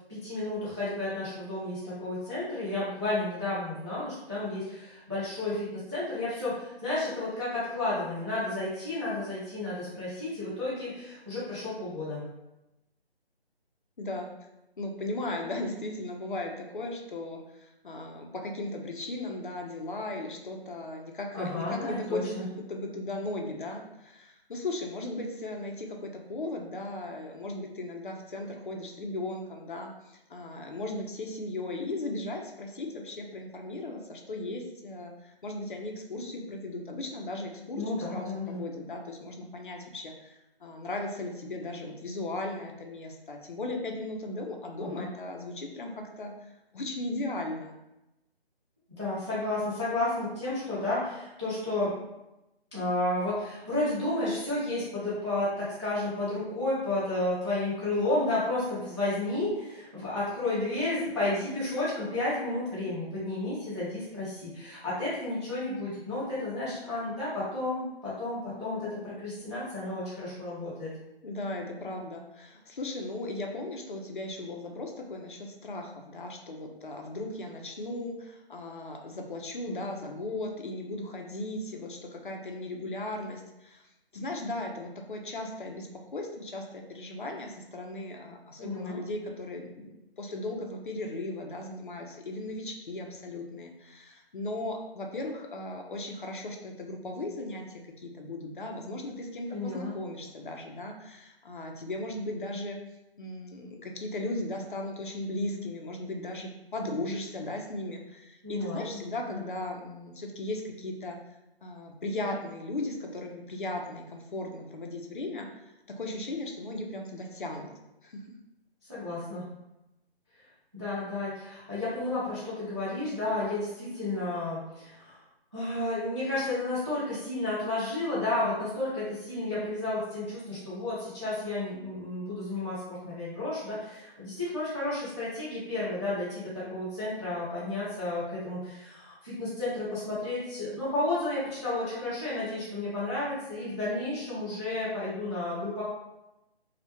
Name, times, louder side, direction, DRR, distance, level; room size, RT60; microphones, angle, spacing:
voice 1, 0.1-12.2 21.3-22.4 37.7-38.6 44.8-45.1 48.9-52.0 52.7-70.9 88.6-89.0 99.5-99.9 108.4-108.8 109.3-109.4 118.9-119.5 120.7-125.2 125.5-145.8, left 2 dB, 30° right, -11 dB, 0.5 m, -32 dB
voice 2, 14.0-14.3 14.8-47.7 71.2-83.9 84.1-97.7 98.0-102.8 103.2-111.2 111.6-115.5 116.0-117.7 118.0-118.2, left 2 dB, 55° left, 2 dB, 0.4 m, -37 dB
2.2 x 2.1 x 2.8 m, 0.93 s
figure-of-eight pair, 175°, 32 cm